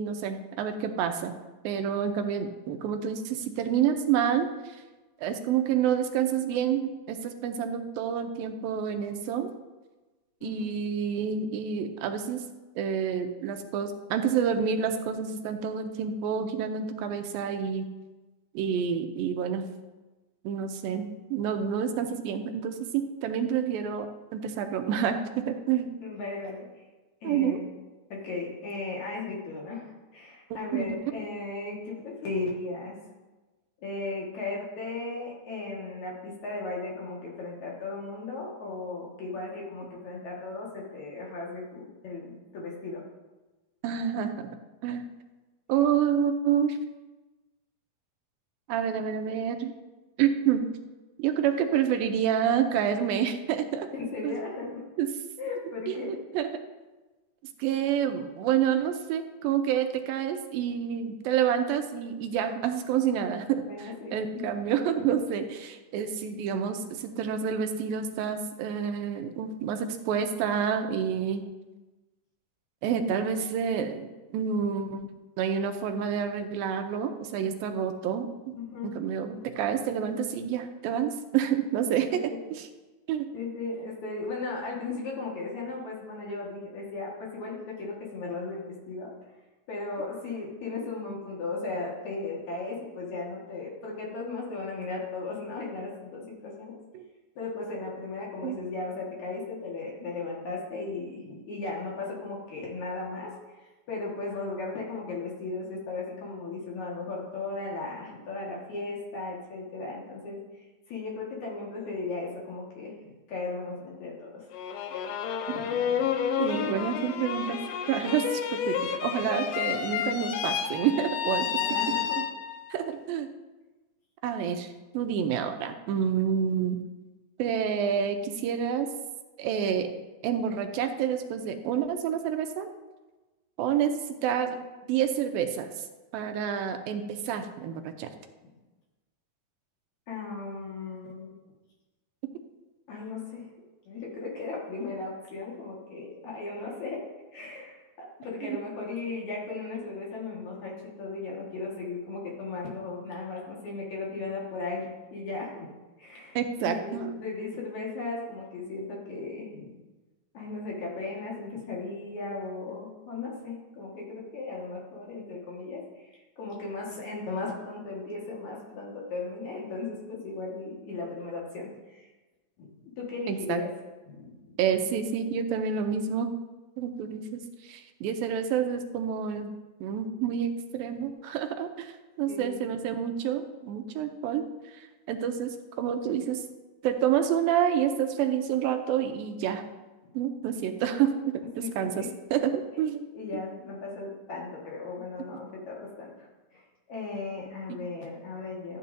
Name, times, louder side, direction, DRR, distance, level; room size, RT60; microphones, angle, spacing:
voice 1, 0.0-1.3 1.6-4.5 5.2-9.5 10.4-12.4 12.8-17.9 18.5-19.7 20.4-24.1 24.3-25.9 27.2-27.6 30.7-31.0 43.8-44.5 44.8-45.1 45.7-46.8 48.7-49.7 50.2-50.7 51.2-53.9 54.2-54.4 55.0-55.1 55.9-56.5 57.6-63.6 64.1-71.5 72.8-75.1 75.4-78.5 78.8-82.6 83.1-83.3 96.9-97.0 98.4-98.6 116.4-117.6 117.9-121.8 122.2-122.3 122.7-123.3 124.2-124.7 124.9-126.8 127.4-128.9 129.4-129.9 130.2-132.7 133.6-134.6 134.9-135.7 136.1-138.1 156.4-157.1 173.3-173.6 174.6-176.3 176.8-184.5 184.8-186.4 186.8-189.6 190.1-192.0 192.3-193.0, right 8 dB, 85° right, 7 dB, 2.5 m, -28 dB
voice 2, 26.0-26.8 27.2-27.7 28.1-33.0 33.8-43.0 53.9-54.8 55.4-56.1 63.6-64.6 78.5-78.9 82.1-82.4 83.3-89.1 89.7-96.8 97.4-103.3 103.6-110.4 110.9-114.5 115.5-116.2 121.6-122.2 138.4-138.5 140.1-141.3 142.9-143.5 143.9-147.0 147.3-155.7 156.0-159.8 160.3-172.1 172.6-173.7 174.1-174.6 182.3-182.6 191.6-192.1 193.1-196.6 196.9-198.8, left 3 dB, 60° left, -3 dB, 2.9 m, -36 dB
sound 1, 114.5-122.7, left 8 dB, 90° left, 2.5 m, -30 dB
13.0 x 8.4 x 2.7 m, 1.1 s
omnidirectional pair, 4.1 m